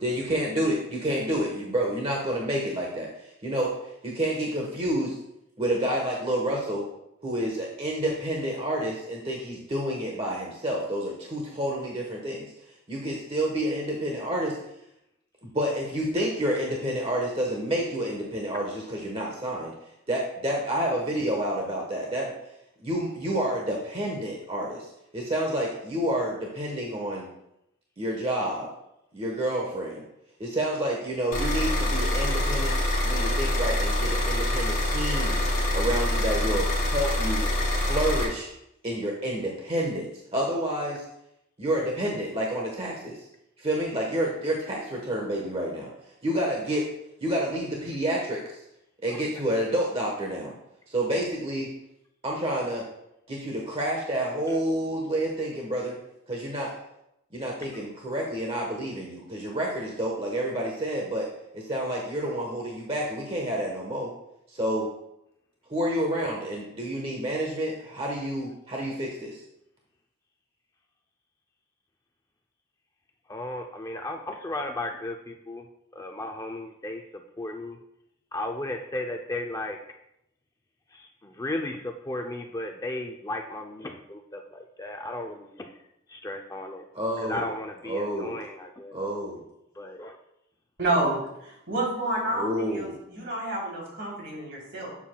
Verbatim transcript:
then you can't do it. You can't do it, bro. You're not gonna make it like that. You know, you can't get confused with a guy like Lil Russell, who is an independent artist, and think he's doing it by himself. Those are two totally different things. You can still be an independent artist, but if you think you're an independent artist, doesn't make you an independent artist just because you're not signed. That that I have a video out about that. That you you are a dependent artist. It sounds like you are depending on your job, your girlfriend. It sounds like, you know, you need to be independent. You need to think right and get an independent team around you that will help you flourish in your independence. Otherwise, you're a dependent, like on the taxes. Feel me? Like you're you're a tax return baby right now. You gotta get you gotta leave the pediatrics and get to an adult doctor now. So basically, I'm trying to get you to crash that whole way of thinking, brother, because you're not you're not thinking correctly, and I believe in you. Because your record is dope, like everybody said, but it sounds like you're the one holding you back, and we can't have that no more. So who are you around, and do you need management? How do you how do you fix this? Um, I mean, I'm, I'm surrounded by good people. Uh, my homies, they support me. I wouldn't say that they like really support me, but they like my music and stuff like that. I don't really stress on it because oh, I don't want to be oh, annoying, I guess. Oh. But no, what's going on oh. is you don't have enough confidence in yourself.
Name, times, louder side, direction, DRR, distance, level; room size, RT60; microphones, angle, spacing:
voice 1, 0.0-3.1 3.4-3.7 4.0-5.2 5.6-6.8 7.2-12.5 12.9-14.6 15.4-19.7 20.1-22.3 22.8-24.9 25.1-27.3 28.0-28.7 29.1-30.0 30.4-32.8 33.0-35.5 35.7-37.4 37.8-38.5 38.8-41.0 41.6-43.2 43.6-45.9 46.2-46.8 47.2-48.6 49.0-50.5 50.9-51.7 52.2-52.8 53.3-56.0 56.3-56.7 57.3-61.3 61.5-64.1 64.5-64.9 65.7-69.4 86.9-87.4 87.9-88.3 88.9-89.4 92.3-93.0, right 1 dB, 25° right, -1 dB, 1.1 m, -29 dB
sound 1, 31.3-38.2, left 1 dB, 45° left, 3.4 m, -25 dB
voice 2, 73.3-75.7 75.9-77.8 78.3-79.8 80.9-85.7 86.1-86.8 87.2-89.0 89.7-90.2, left 1 dB, 15° left, 3 dB, 0.4 m, -35 dB
voice 3, 90.8-91.2 91.7-94.9, right 1 dB, 55° right, -2 dB, 3.1 m, -29 dB
11.5 x 7.3 x 2.3 m, 0.82 s
head